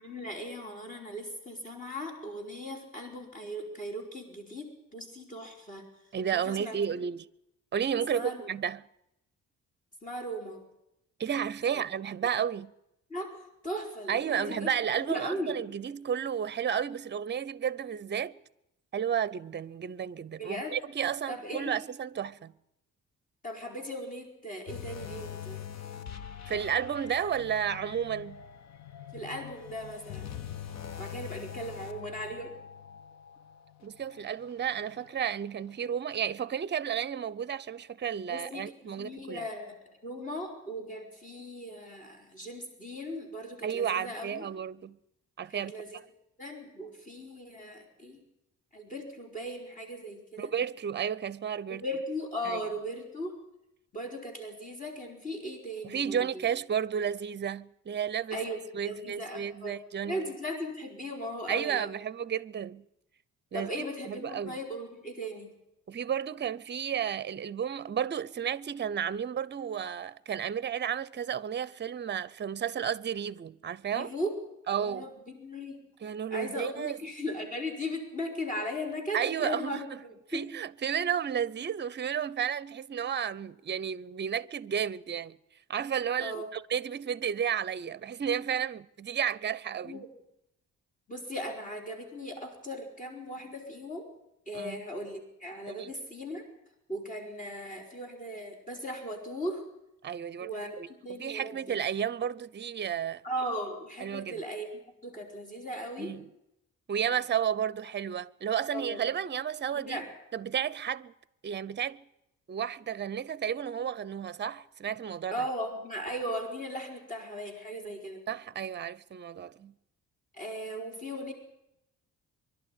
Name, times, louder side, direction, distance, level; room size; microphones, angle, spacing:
voice 1, 0.0-5.9 6.3-7.0 8.1-8.4 10.0-10.6 11.7-11.8 13.1-13.4 13.6-14.7 15.1-15.6 20.4-20.7 21.3-21.7 23.4-25.6 29.1-30.3 31.0-32.5 38.3-44.5 45.5-46.0 46.4-48.2 48.7-50.5 51.7-53.4 53.9-56.5 58.3-59.7 60.0-61.9 63.5-65.5 74.0-74.3 74.8-75.8 76.3-80.5 86.2-86.5 89.8-90.1 91.1-94.1 94.5-96.4 96.9-99.6 100.4-101.7 103.2-104.7 105.0-106.1 108.7-109.1 109.8-110.1 115.3-118.2 120.3-121.3, equal, 25° left, 4.7 m, -38 dB
voice 2, 6.1-7.3 7.7-8.9 11.2-12.7 14.1-18.4 18.9-22.5 26.5-28.4 33.8-39.4 43.6-45.0 45.4-45.7 50.4-51.8 52.4-52.6 55.8-58.4 58.7-60.2 61.5-62.9 63.5-64.6 65.9-74.1 74.7-75.1 76.0-77.0 79.1-80.0 80.3-85.4 85.7-90.0 94.5-94.8 95.7-95.9 100.0-100.5 100.8-103.2 104.0-104.4 106.0-106.3 106.9-110.1 110.3-111.1 111.4-112.0 112.5-115.3 118.3-119.7, right 8 dB, 35° right, 0.7 m, -32 dB
sound 1, 24.7-36.1 36.5-36.7 37.3-37.4, left 9 dB, 60° left, 1.3 m, -44 dB
24.0 x 12.0 x 9.9 m
cardioid pair, 120°, 30 cm